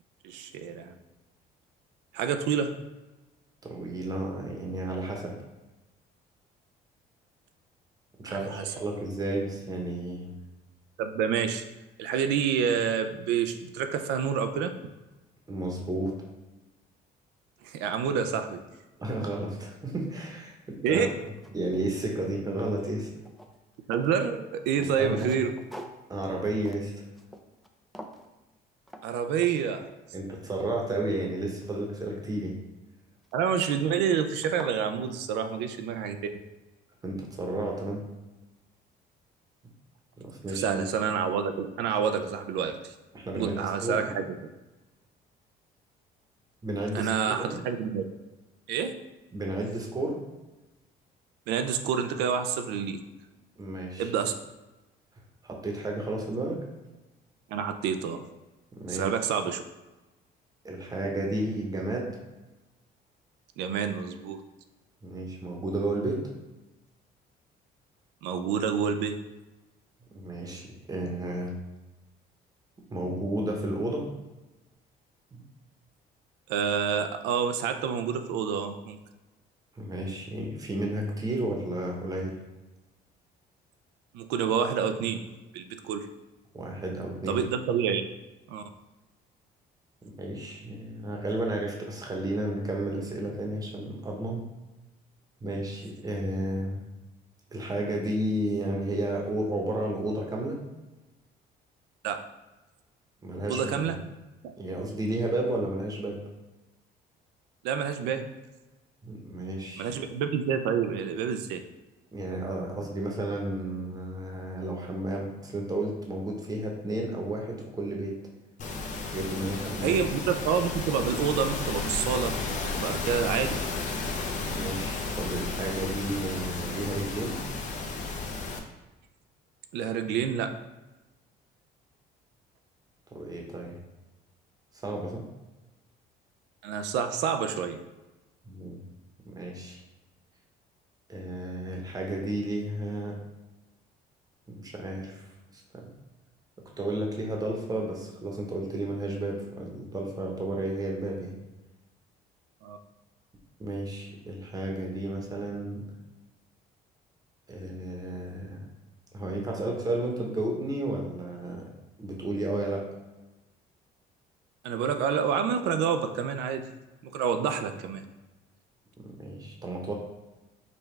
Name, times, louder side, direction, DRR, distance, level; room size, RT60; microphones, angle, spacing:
voice 1, 0.2-0.9 2.1-2.7 8.3-8.7 11.0-11.6 12.0-14.7 17.6-18.6 20.8-21.1 23.9-25.6 29.0-29.9 33.3-36.2 40.5-42.9 43.4-44.2 46.9-48.0 48.7-48.9 51.5-53.0 54.0-54.3 57.5-58.2 58.9-59.6 63.6-64.4 68.2-69.2 76.5-79.0 84.1-85.2 85.5-86.1 87.3-88.0 88.5-88.6 102.0-102.2 103.5-104.0 107.6-108.3 109.8-111.6 119.8-123.6 129.7-130.5 136.6-137.8 152.6-152.8 164.6-166.7 167.0-168.0, right 7 dB, 90° right, 8 dB, 0.4 m, -28 dB
voice 2, 3.6-5.3 8.2-10.3 15.5-16.1 19.0-21.1 21.5-23.1 24.8-25.4 26.1-27.0 30.1-32.6 37.0-38.0 40.2-40.8 43.1-44.2 46.6-47.6 49.3-50.2 53.6-54.1 55.4-56.6 58.7-59.1 60.6-62.1 65.0-66.2 70.1-71.5 72.9-74.1 75.3-75.4 79.7-82.4 86.5-87.4 90.2-94.5 95.4-96.8 97.5-100.6 103.2-104.0 104.6-106.2 109.0-109.9 112.1-118.2 119.1-120.0 124.4-127.4 133.1-133.8 134.8-135.2 138.4-138.8 139.3-139.8 141.1-143.2 144.6-145.3 145.5-145.9 146.8-151.4 153.6-155.8 157.5-158.7 159.1-161.7 162.0-162.8 169.0-169.9, right 1 dB, 20° right, 0 dB, 0.8 m, -32 dB
sound 1, 20.5-20.6 21.1-22.5 22.8-24.2 24.7-27.7 27.9-28.3 28.9-29.1 29.4-29.8 30.2-31.8 33.2-33.6 34.1-34.2 34.4-34.8, equal, ahead, 0.3 m, -47 dB
sound 2, 118.6-128.6, left 3 dB, 45° left, 0.6 m, -33 dB
5.0 x 2.3 x 3.2 m, 1.1 s
cardioid pair, 110°, 17 cm